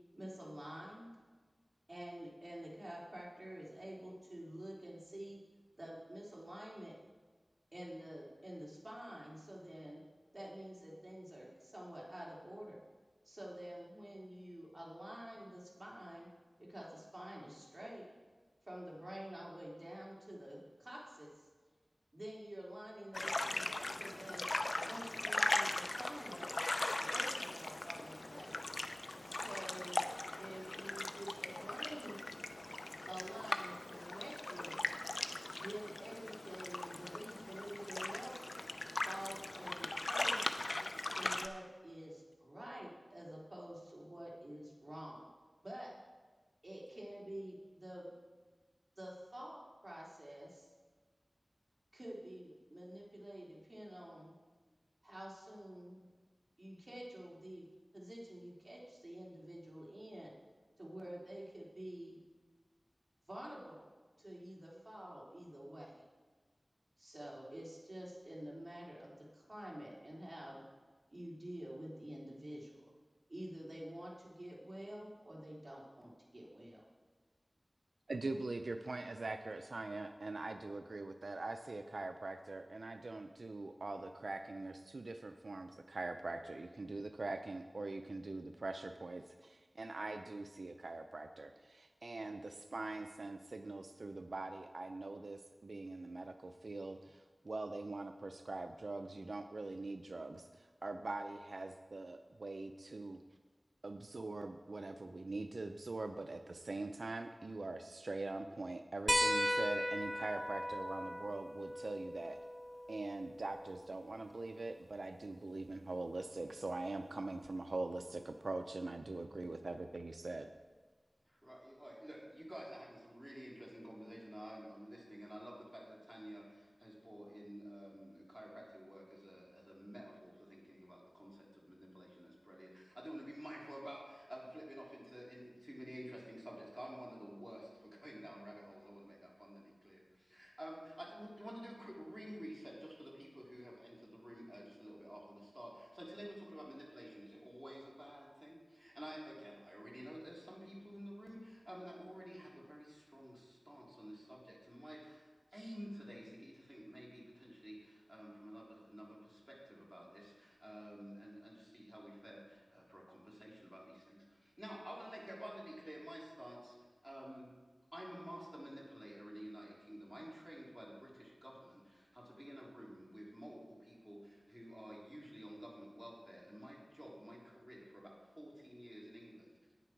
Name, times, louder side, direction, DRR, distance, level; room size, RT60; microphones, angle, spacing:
voice 1, 0.1-1.1 1.9-5.4 5.8-7.0 7.7-10.0 10.3-12.8 13.2-16.3 16.6-18.1 18.7-21.3 22.1-24.5 24.8-26.5 27.0-28.6 29.2-30.1 30.3-32.2 33.1-34.8 35.5-38.5 38.9-40.6 41.1-45.3 45.6-45.9 46.6-48.1 49.0-50.7 51.9-54.3 55.0-56.0 56.6-57.7 57.9-60.3 60.8-62.2 63.3-63.9 64.2-66.0 67.0-70.6 71.1-72.9 73.3-76.9, right 1 dB, 40° right, -4 dB, 3.2 m, -49 dB
sound 1, 23.1-41.5, left 2 dB, 60° left, 0.5 m, -39 dB
voice 2, 78.1-103.2 103.8-112.4 112.9-120.5, right 2 dB, 85° right, 7 dB, 0.4 m, -43 dB
sound 2, 109.1-114.2 115.7-115.8 117.5-117.6, equal, 5° left, 0.5 m, -37 dB
voice 3, 121.3-166.8 167.0-167.5 167.9-179.5, equal, 15° right, -4 dB, 3.6 m, -51 dB
9.9 x 9.8 x 4.6 m, 1.4 s
wide cardioid pair, 40°, 0 cm